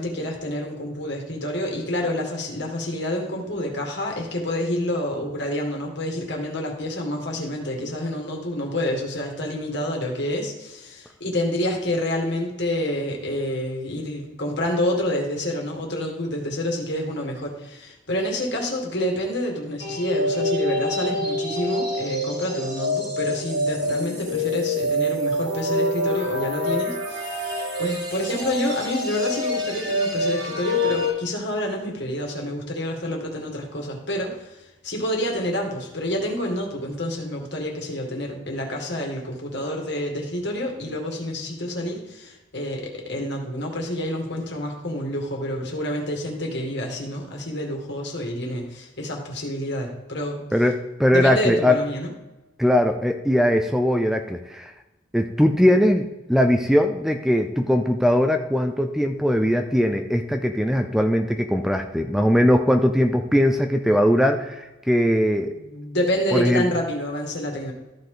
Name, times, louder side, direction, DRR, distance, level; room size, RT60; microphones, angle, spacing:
voice 1, 0.0-50.4 51.1-52.1 65.6-67.7, left 1 dB, 60° left, 1 dB, 2.2 m, -28 dB
sound 1, 19.8-31.1, left 1 dB, 65° right, 2.6 m, -26 dB
voice 2, 50.5-51.8 52.6-54.7 55.1-65.5 66.3-66.6, equal, ahead, 6 dB, 0.5 m, -20 dB
13.5 x 5.2 x 3.9 m, 1.0 s
head